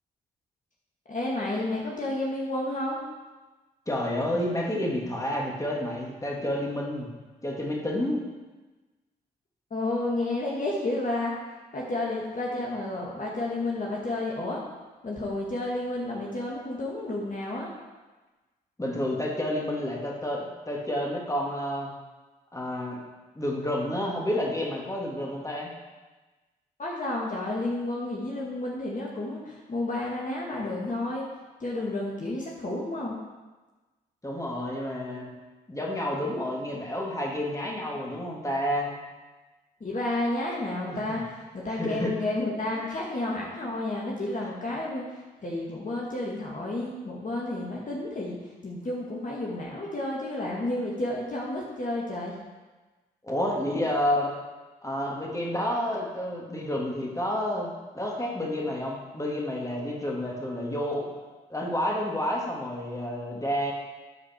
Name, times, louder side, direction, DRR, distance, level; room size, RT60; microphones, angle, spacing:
voice 1, 1.1-3.0 9.7-11.4 11.7-14.6 15.0-17.7 26.8-31.2 31.6-33.2 39.8-52.4, left 2 dB, 40° left, -4 dB, 2.1 m, -31 dB
voice 2, 3.9-7.1 7.4-8.2 18.8-21.9 22.5-23.0 23.3-25.7 34.2-35.3 35.7-38.9 40.9-41.2 41.8-42.1 53.2-54.4 54.8-61.1 61.5-63.7, left 1 dB, 15° left, -2 dB, 2.7 m, -30 dB
11.5 x 5.1 x 4.7 m, 1.2 s
hypercardioid pair, 40°, 20 cm